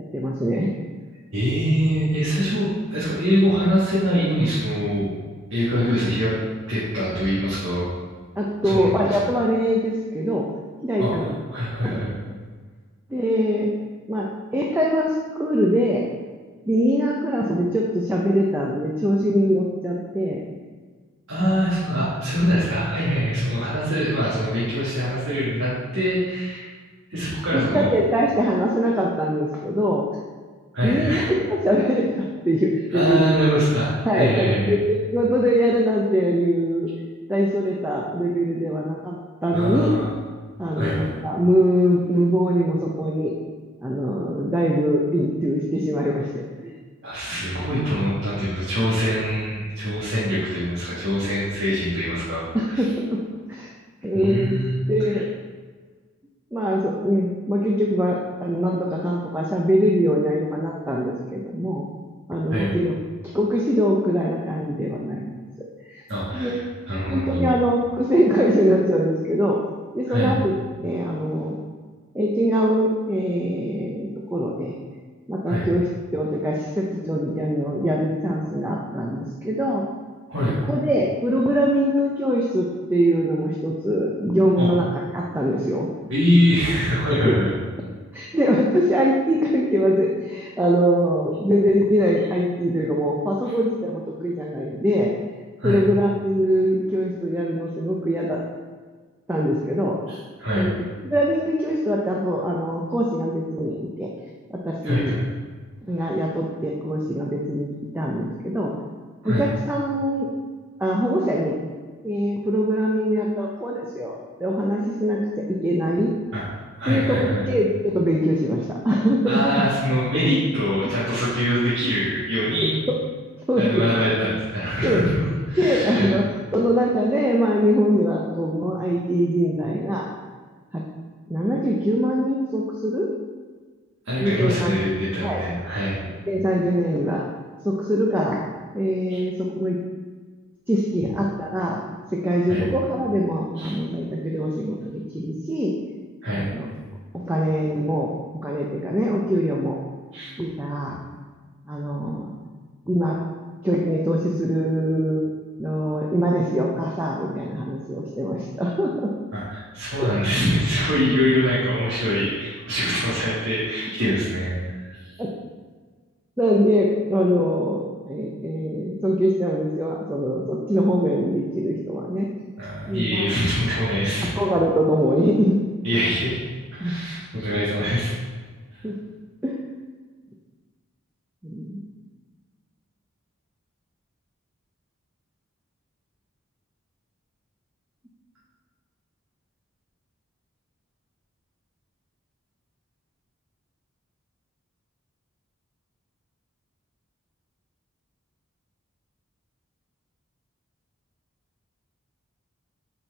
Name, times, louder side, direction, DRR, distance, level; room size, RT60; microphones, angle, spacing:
voice 1, 0.1-0.7 8.4-10.5 10.8-11.4 11.8-12.0 13.1-13.7 14.1-14.3 14.5-16.0 16.7-20.4 27.5-30.0 30.8-33.3 34.0-36.9 37.3-39.1 39.4-39.9 40.6-43.3 43.8-46.7 52.5-53.2 53.5-53.7 54.0-54.5 54.9-55.2 56.5-61.9 62.3-62.9 63.3-65.3 65.9-66.0 66.3-66.7 67.1-69.6 69.9-71.6 72.1-74.7 75.3-75.8 76.1-79.8 80.7-84.9 85.1-86.1 87.2-87.3 88.1-95.1 95.6-98.4 99.3-100.0 100.6-100.7 101.0-104.1 104.5-105.1 105.9-107.7 107.9-108.7 109.2-110.3 110.8-111.5 112.0-115.2 115.5-116.1 116.9-119.4 122.9-123.0 123.5-123.8 124.8-125.0 125.6-130.1 130.7-130.8 131.3-133.1 134.2-134.7 135.2-135.4 136.3-137.2 137.6-138.4 138.7-139.8 140.7-141.8 142.1-145.7 146.3-146.7 147.1-149.8 150.4-150.9 151.7-152.3 152.9-153.2 153.6-155.3 155.6-159.1 159.9-160.1 165.2-165.3 166.4-172.3 172.9-173.3 174.4-175.6 176.8-176.9 178.8-178.9 179.4-179.6 181.4-181.8, equal, 10° right, -2 dB, 0.5 m, -22 dB
voice 2, 1.3-5.1 5.5-6.3 6.7-7.9 8.6-9.2 11.0-11.1 11.5-12.1 21.3-26.7 27.1-27.9 30.7-31.3 32.9-34.7 39.5-40.1 40.7-41.1 47.0-52.4 52.7-52.8 54.1-54.8 62.5-62.7 66.1-66.6 66.9-67.5 70.1-70.3 75.4-75.7 80.3-80.6 84.6-84.7 86.1-87.5 95.6-95.8 100.4-100.7 104.8-105.2 109.2-109.4 116.3-116.4 116.8-117.4 119.3-122.7 123.6-125.2 125.5-126.1 134.0-136.0 139.1-139.2 142.5-142.7 143.5-143.7 146.2-146.5 150.1-150.3 159.3-164.5 164.8-165.2 172.6-174.3 175.8-176.4 176.7-178.1 178.7-178.8, equal, 60° right, -9 dB, 1.7 m, -23 dB
8.4 x 4.4 x 3.3 m, 1.4 s
head